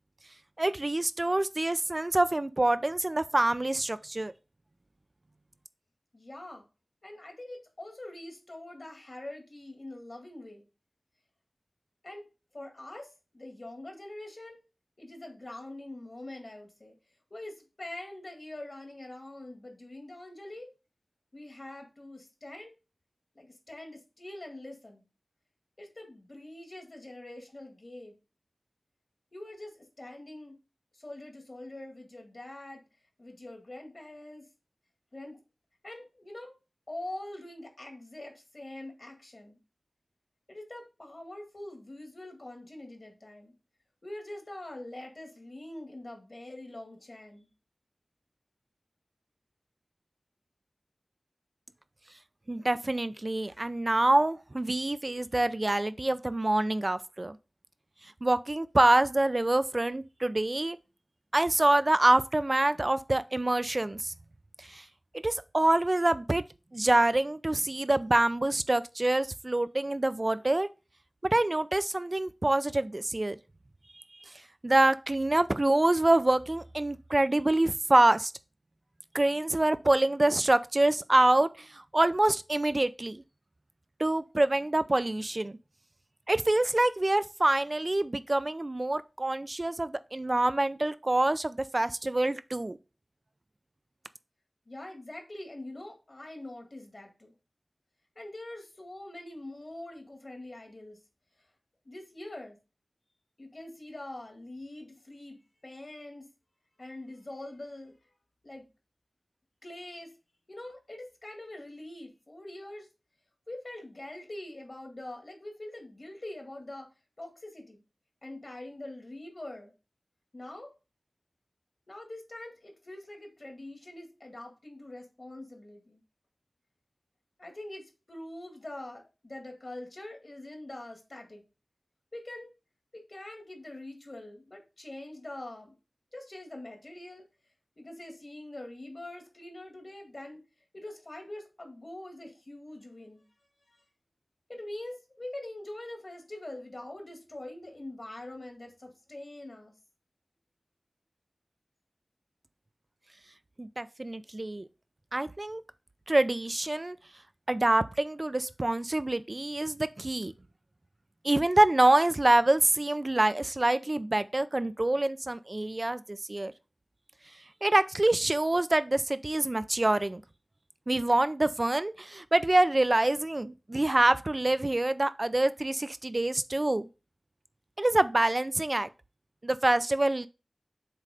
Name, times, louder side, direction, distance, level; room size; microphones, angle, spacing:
voice 1, 0.6-4.3 52.5-57.4 58.2-60.8 61.3-64.1 64.6-64.8 65.1-66.4 66.7-70.7 71.3-73.4 74.6-78.3 79.1-83.2 84.0-85.6 86.3-92.8 153.6-154.7 155.1-155.6 156.1-157.0 157.5-160.3 161.2-166.5 167.6-170.2 170.9-176.9 177.8-178.9 179.4-180.3, right 2 dB, 45° right, 0.5 m, -26 dB
voice 2, 6.1-6.6 7.0-10.6 12.0-12.3 12.5-14.6 15.0-16.9 17.3-20.7 21.3-22.7 23.3-25.0 25.8-28.2 29.3-30.5 30.9-32.8 33.2-34.4 35.1-35.4 35.8-36.5 36.9-39.6 40.5-43.5 44.0-47.5 94.7-97.3 98.2-101.0 101.8-102.6 103.4-106.3 106.8-107.9 108.4-108.7 109.6-110.1 110.5-112.9 113.5-116.9 117.2-117.8 118.2-119.7 120.3-120.7 121.9-126.0 127.4-131.4 132.1-132.5 132.9-135.8 136.1-137.3 137.8-140.4 140.7-143.2 143.7-143.8 144.5-149.7, left 1 dB, 60° left, 2.0 m, -44 dB
7.6 x 3.2 x 4.9 m
wide cardioid pair, 55°, 0 cm